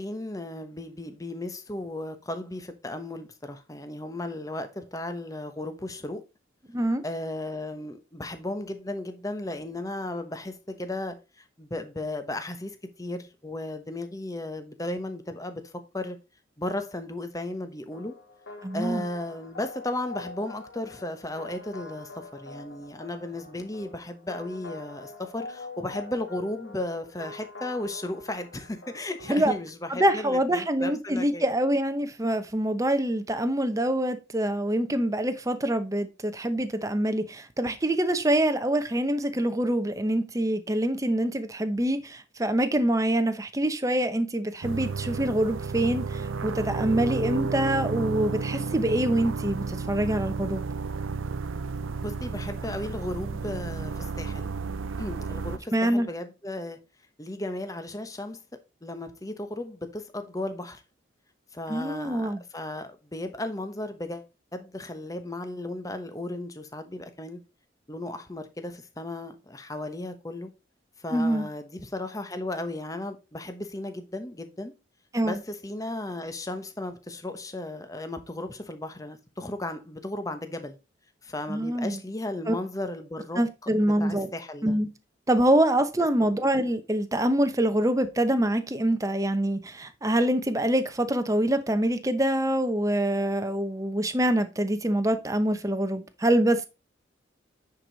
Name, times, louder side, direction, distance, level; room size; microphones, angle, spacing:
voice 1, 0.0-6.2 7.0-16.2 16.6-18.1 18.7-31.5 52.0-54.5 55.0-56.8 57.2-58.4 58.8-60.8 61.5-64.3 64.5-67.4 67.9-70.5 71.0-74.7 75.2-80.8 81.2-83.4 83.8-84.8, left 1 dB, 15° left, 0.9 m, -35 dB
voice 2, 6.7-7.0 18.6-19.1 29.3-29.5 29.9-50.7 55.7-56.1 61.7-62.4 71.1-71.5 75.1-75.4 81.5-82.0 82.5-82.6 83.4-84.3 84.6-84.9 85.3-96.7, right 1 dB, 15° right, 0.8 m, -25 dB
sound 1, 17.9-29.5, left 3 dB, 70° left, 2.5 m, -44 dB
sound 2, 44.6-55.6, right 4 dB, 80° right, 0.5 m, -32 dB
9.7 x 4.8 x 4.0 m
head